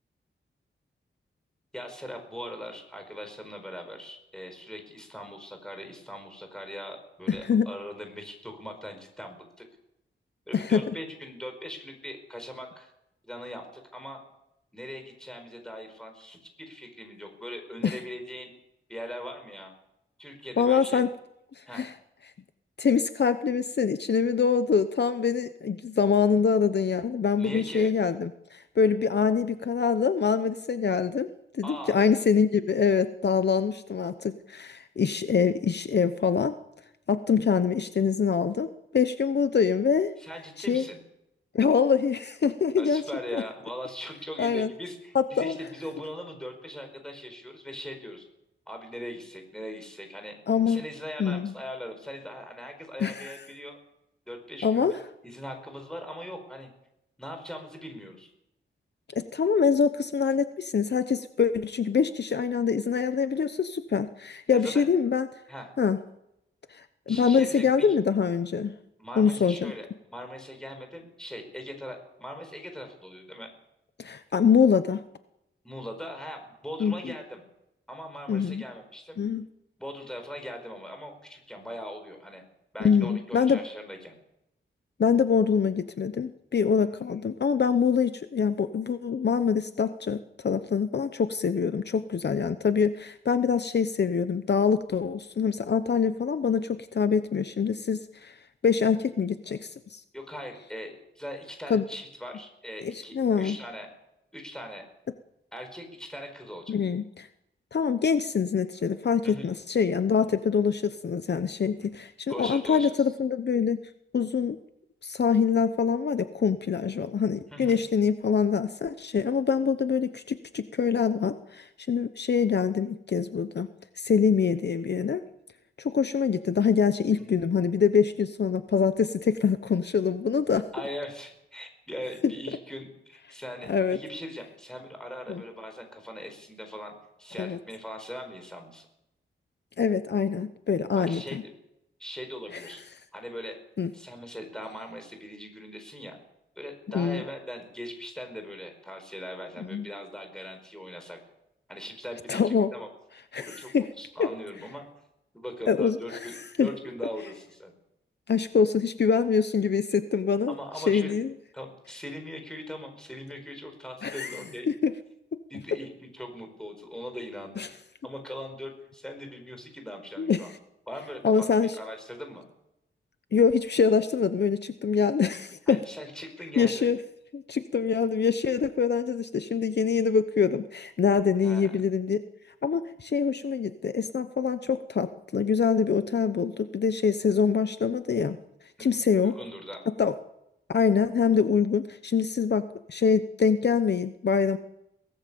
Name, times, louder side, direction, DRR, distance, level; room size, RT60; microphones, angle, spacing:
voice 1, 1.7-9.6 10.5-12.9 13.2-14.2 14.7-18.5 18.9-19.7 20.2-21.0 21.7-21.8 27.4-27.9 31.6-32.0 40.2-41.0 42.8-48.2 48.7-50.4 50.7-53.8 54.3-55.0 55.2-56.7 57.2-58.3 64.5-64.9 65.5-65.7 67.1-67.9 69.0-69.9 70.1-73.5 75.6-77.4 77.9-79.2 79.8-82.4 82.7-84.1 100.1-103.9 104.3-104.9 105.5-106.7 109.2-109.5 110.3-110.4 112.3-112.9 117.5-117.8 127.2-127.4 130.7-136.9 137.2-138.9 141.0-141.4 142.0-142.8 143.1-143.6 143.9-146.2 146.6-151.2 151.7-152.9 153.4-154.8 155.3-157.7 160.5-161.2 161.5-164.7 165.5-167.7 168.0-170.5 170.9-172.4 175.7-176.9 181.4-181.7 188.8-189.8, equal, 5° left, 4 dB, 4.8 m, -40 dB
voice 2, 7.3-7.7 10.5-10.8 17.8-18.0 20.6-21.1 21.6-21.9 22.8-31.3 31.5-36.5 37.1-40.1 40.7-40.9 41.5-43.0 43.3-43.4 44.4-44.7 45.1-45.6 50.5-50.8 51.2-51.5 53.0-53.4 54.6-54.9 59.1-65.3 65.8-66.0 66.7-68.7 69.2-69.7 74.0-75.0 76.8-77.1 78.3-78.6 79.2-79.4 82.8-83.6 85.0-90.2 90.4-98.3 98.6-100.0 101.7-101.8 102.8-103.6 106.7-107.3 107.7-113.8 114.1-114.6 115.0-123.7 124.0-125.2 125.8-130.6 132.2-132.3 133.7-134.0 135.3-135.4 137.4-137.6 139.8-141.4 142.5-142.6 143.8-143.9 146.9-147.2 149.7-149.9 152.3-152.7 153.3-153.9 154.2-154.3 155.7-156.3 156.6-156.7 158.3-160.5 160.9-161.3 164.0-164.4 164.7-164.9 167.6-167.7 170.2-170.4 171.2-171.8 173.3-175.8 176.6-177.0 177.3-182.2 182.6-188.4 188.8-189.3 190.0-190.1 190.7-192.6 192.9-194.6, left 6 dB, 55° left, 10 dB, 0.9 m, -25 dB
23.0 x 18.0 x 7.0 m, 0.85 s
wide cardioid pair, 155°, 20 cm